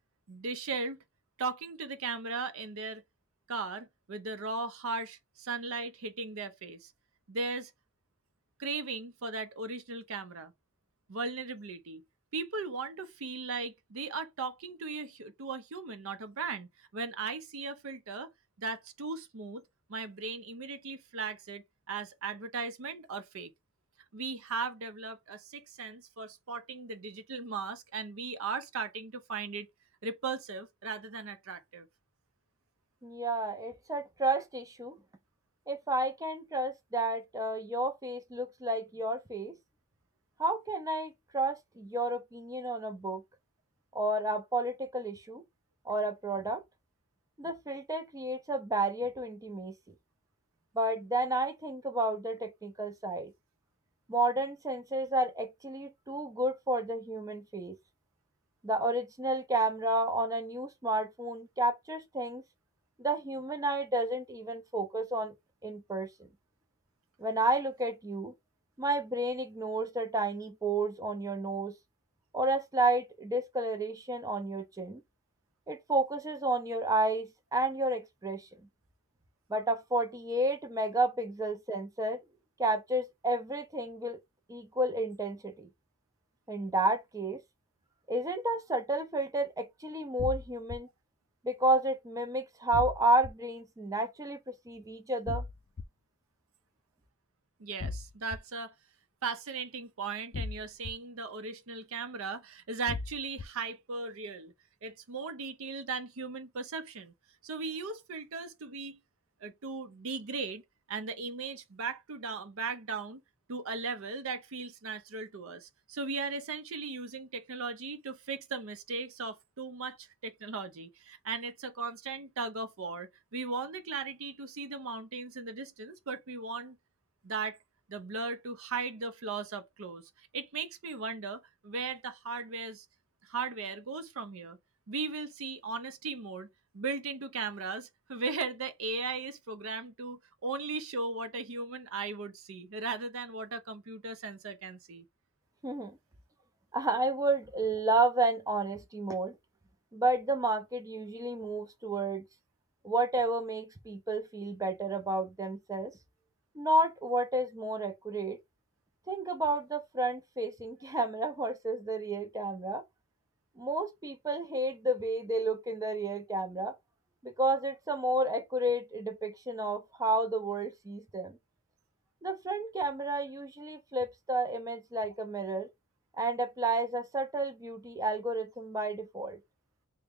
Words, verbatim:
disheveled, talking to the camera in their car with the raw, harsh sunlight hitting their face. There's craving for that original camera. Vulnerability. People want to feel like they are talking to a, hu- to a human, not a brand. When I see a filter that's too smooth, my brain immediately flags it as advertisement or fake. We have developed a sixth sense for spotting the digital mask, and we are starting to find it repulsive rather than attractive. Yeah, it's a trust issue. If I can trust that uh, your face looks like your face, how can I trust your opinion on a book or a political issue or a product? The filter creates a barrier to intimacy. But then I think about the technical side. Modern sensors are actually too good for the human face. The original camera on a new smartphone captures things the human eye doesn't even focus on in person. When I look at you, my brain ignores the tiny pores on your nose or a slight discoloration on your chin. It focuses on your eyes and your expression. But a forty-eight megapixel sensor captures everything with equal intensity. In that case, isn't a subtle filter actually more human because it mimics how our brains naturally perceive each other? Yes, that's a fascinating point, and you're saying the original camera is actually hyper real. It's more detailed than human perception. So we use filters to be uh, to degrade and the image back to down back down to a level that feels natural to us. So we are essentially using technology to fix the mistakes of too much technology, and it's a constant tug of war. We want the clarity to see the mountains in the distance, but we want that the blur to hide the flaws up close. It makes me wonder where the hardware's hardware goes from here. We will see honesty mode built into cameras where the A I is programmed to only show what a human eye would see rather than what a computer sensor can see. I would love an honesty mode, but the market usually moves towards whatever makes people feel better about themselves, not what is more accurate. Think about the front facing camera versus the rear camera. Most people hate the way they look in the rear camera because it's a more accurate depiction of how the world sees them. The front camera usually flips the image like a mirror and applies a subtle beauty algorithm by default.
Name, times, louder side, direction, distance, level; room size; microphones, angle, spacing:
voice 1, 0.3-1.0 1.4-3.0 3.5-6.9 7.3-7.7 8.6-10.5 11.1-12.0 12.3-18.3 18.6-19.6 19.9-23.5 24.1-29.7 30.0-31.9 97.6-98.7 99.2-104.5 104.8-107.1 107.4-109.0 109.4-110.6 110.9-113.2 113.5-126.8 127.2-127.6 127.9-132.9 133.2-134.6 134.9-136.5 136.7-145.0, right 4 dB, 70° right, 0.6 m, -37 dB
voice 2, 33.0-35.0 35.7-39.6 40.4-43.2 43.9-45.4 45.9-46.6 47.4-49.7 50.8-53.3 54.1-57.8 58.6-62.4 63.0-65.3 65.6-66.1 67.2-68.3 68.8-71.7 72.3-75.0 75.7-78.5 79.5-82.2 82.6-84.2 84.5-85.7 86.5-87.4 88.1-90.9 91.4-95.4 145.6-145.9 146.7-149.3 149.9-152.2 152.8-155.9 156.6-158.4 159.1-162.8 163.6-166.7 167.2-171.4 172.2-175.7 176.2-179.4, right 2 dB, 15° right, 0.5 m, -31 dB
sound 1, 90.2-90.8 92.7-93.3 95.3-95.8 97.8-98.4 100.3-100.9 102.9-103.4, left 4 dB, 45° left, 0.4 m, -36 dB
3.5 x 2.2 x 3.4 m
head